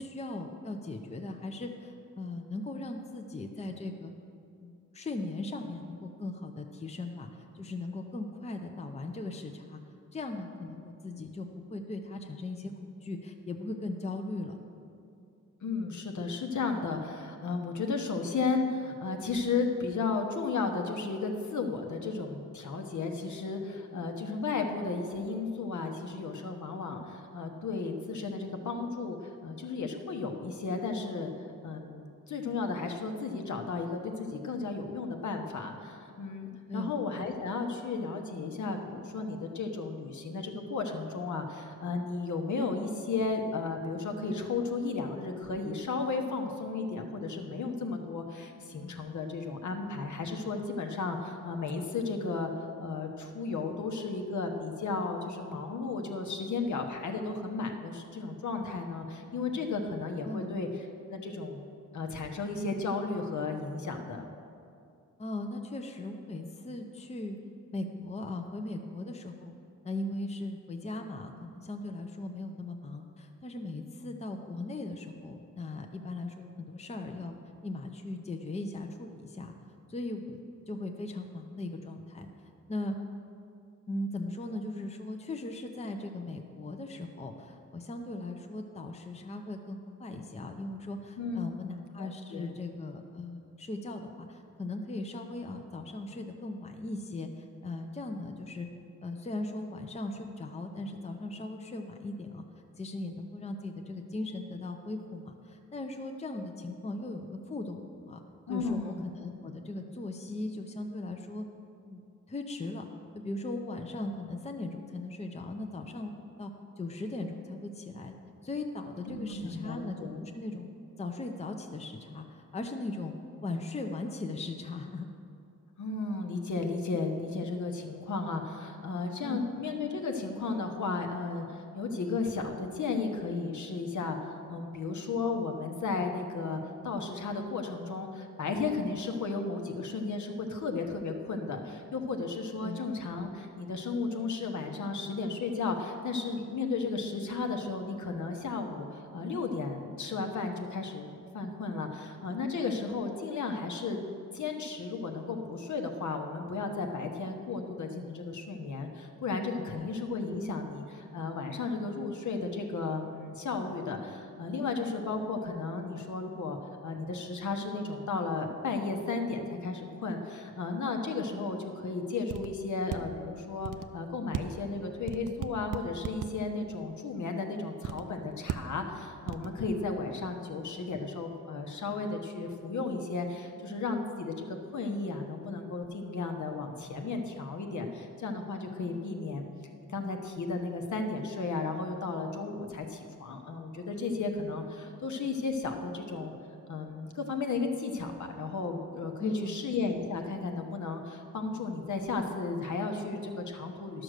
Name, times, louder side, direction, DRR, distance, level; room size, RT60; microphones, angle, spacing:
voice 1, 0.0-4.1 4.6-9.8 10.1-14.6 36.7-36.9 60.2-60.6 65.2-67.4 67.7-69.5 69.8-77.3 77.6-79.5 79.9-80.4 80.7-82.3 82.7-83.0 83.9-98.7 99.0-102.4 102.8-108.2 108.5-111.5 111.8-112.8 113.1-116.1 116.4-116.5 116.8-118.1 118.4-120.7 121.0-123.1 123.4-125.1 129.2-129.4 142.6-142.8 159.5-159.9 188.9-189.3 199.2-199.6, left 2 dB, 20° left, 4 dB, 0.6 m, -38 dB
voice 2, 15.6-31.3 31.6-52.5 52.8-60.7 61.1-61.6 61.9-64.3 91.2-92.5 108.5-109.0 119.0-120.3 125.8-154.0 154.3-166.6 166.8-189.5 189.9-196.3 196.7-204.0, left 4 dB, 65° left, 4 dB, 1.1 m, -34 dB
sound 1, 172.3-172.5 172.9-173.0 173.6-173.9 174.3-174.4 175.1-176.3 177.8-178.0 178.5-178.6 179.3-179.5, right 10 dB, 85° right, 0.5 m, -34 dB
12.0 x 6.2 x 6.6 m, 2.5 s
wide cardioid pair, 130°, 31 cm